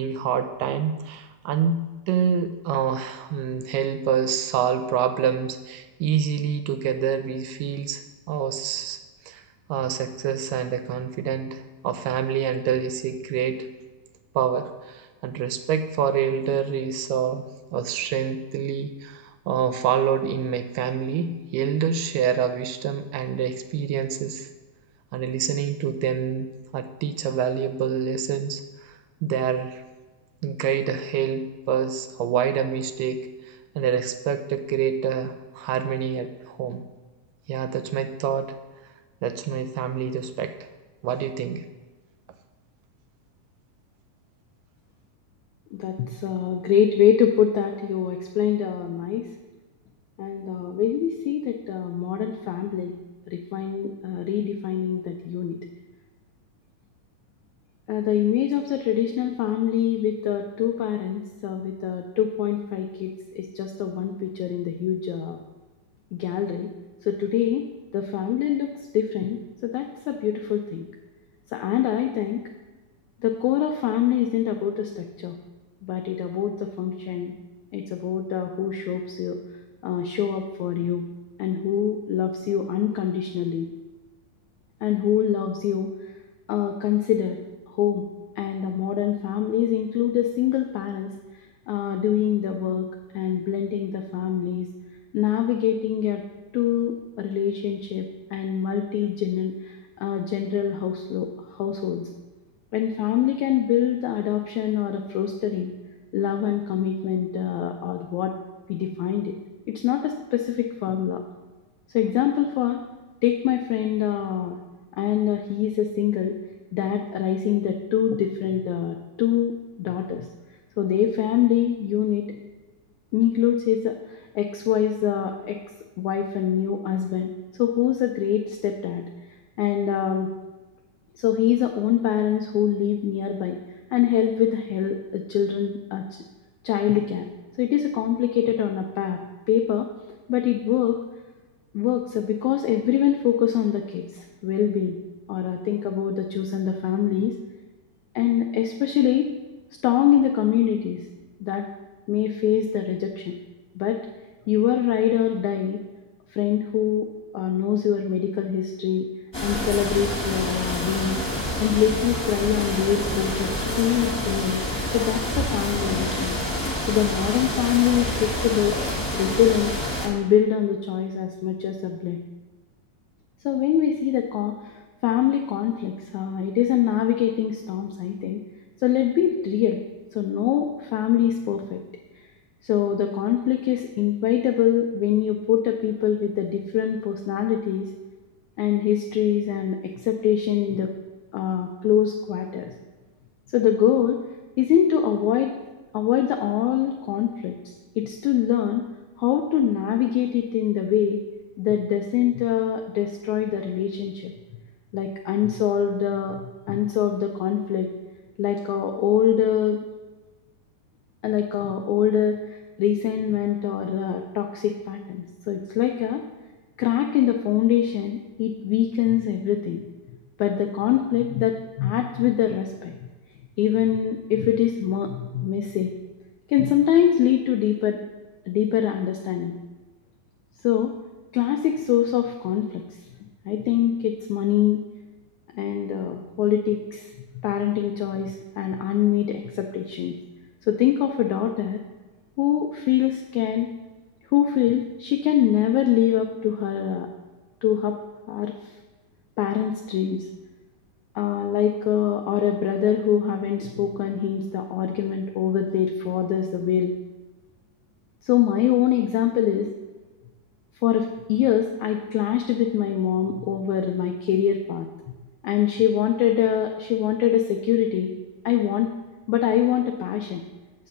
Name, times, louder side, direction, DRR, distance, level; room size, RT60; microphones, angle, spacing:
voice 1, 0.0-8.0 8.3-9.0 9.3-9.4 9.7-13.7 14.4-17.4 17.7-24.5 25.1-29.8 30.4-36.8 37.5-38.5 39.2-40.6 41.0-41.6, right 8 dB, 80° right, 9 dB, 2.1 m, -26 dB
voice 2, 45.7-49.3 50.2-53.0 53.3-55.6 57.9-65.4 66.1-66.7 67.1-67.7 67.9-70.9 71.5-72.4 73.2-75.3 75.8-77.3 77.7-79.4 79.8-81.0 81.4-83.7 84.8-85.9 86.5-87.4 87.7-88.0 88.4-91.1 91.7-92.9 93.1-94.7 95.1-96.2 96.5-102.1 102.7-105.7 106.1-108.3 108.7-109.3 109.7-111.2 111.9-112.8 113.2-114.6 115.0-116.3 116.7-120.3 120.8-122.2 123.1-125.6 126.0-127.3 127.6-129.0 129.6-130.3 131.1-133.6 133.9-136.2 136.6-137.3 137.6-139.2 139.5-139.9 140.3-141.0 141.7-145.0 145.3-147.4 148.1-149.3 149.8-151.1 151.4-151.7 152.1-153.4 153.7-154.0 154.4-155.8 156.3-159.1 159.4-161.2 161.6-164.6 164.9-166.4 166.9-168.8 169.1-169.7 170.0-172.2 173.4-178.4 178.8-179.8 180.1-181.8 182.6-187.9 188.6-190.9 191.3-192.7 193.5-194.2 194.6-195.5 195.9-197.6 198.0-198.8 199.2-201.2 201.6-204.3 204.9-207.9 208.4-209.8 211.2-212.4 212.8-216.2 216.8-219.8 220.4-223.0 223.6-225.9 226.5-228.0 228.5-229.6 230.6-230.9 231.3-232.8 233.5-234.8 235.5-237.1 237.4-240.1 240.7-241.8 242.4-243.7 244.3-247.1 247.6-248.0 248.3-248.5 249.4-250.3 251.1-256.9 258.2-259.7 260.8-264.9 265.4-268.1 268.4-268.9 269.3-270.4, left 10 dB, 85° left, 5 dB, 1.6 m, -24 dB
sound 1, 159.3-170.1, left 1 dB, 15° left, 1.1 m, -28 dB
7.4 x 5.1 x 6.7 m, 1.2 s
omnidirectional pair, 3.9 m